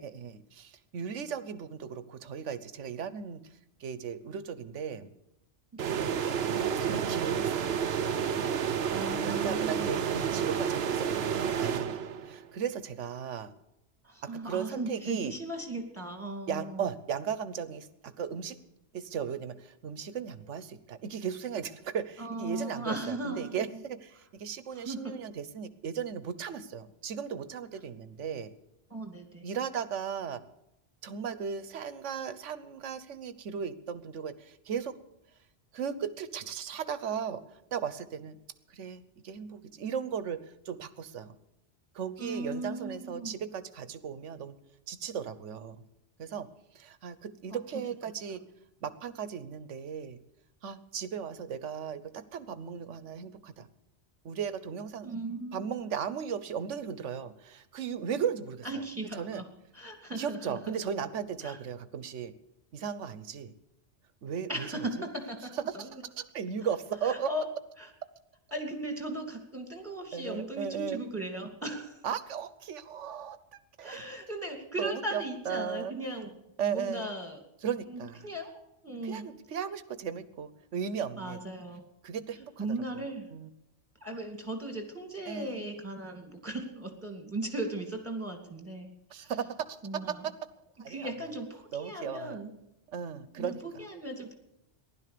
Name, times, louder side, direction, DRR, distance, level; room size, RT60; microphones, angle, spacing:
voice 1, 0.0-3.4 3.8-5.1 6.5-7.7 9.2-13.5 14.3-15.3 16.5-18.6 18.9-28.5 29.4-30.4 31.0-35.0 35.7-38.4 38.7-41.3 41.9-44.6 44.9-45.8 46.2-46.5 46.7-48.4 48.8-50.2 50.6-53.7 54.2-55.1 55.5-58.6 59.1-59.4 60.1-62.3 62.7-63.5 64.2-64.7 65.0-65.1 65.5-67.3 70.1-71.0 72.0-74.0 74.8-75.9 76.6-77.1 77.6-78.3 79.0-81.4 82.0-82.7 83.3-83.5 85.3-85.6 89.1-89.8 90.1-90.3 90.8-91.1 91.7-92.4 92.9-93.6, right 7 dB, 80° right, 13 dB, 1.3 m, -36 dB
sound 1, 5.8-12.5, right 7 dB, 60° right, 1.0 m, -30 dB
voice 2, 8.9-10.1 14.0-16.9 22.2-23.8 24.7-25.1 28.9-29.5 42.2-43.4 47.5-47.8 55.0-55.7 58.6-59.5 59.7-60.6 61.4-61.6 64.5-66.0 67.0-67.5 67.8-67.9 68.5-72.0 73.8-76.3 76.7-77.4 77.8-79.3 81.1-81.8 82.6-83.3 84.0-89.3 89.8-90.2 90.9-92.5 93.3-94.3, right 1 dB, 10° right, 4 dB, 2.6 m, -37 dB
15.5 x 11.5 x 6.8 m, 0.85 s
omnidirectional pair, 1.2 m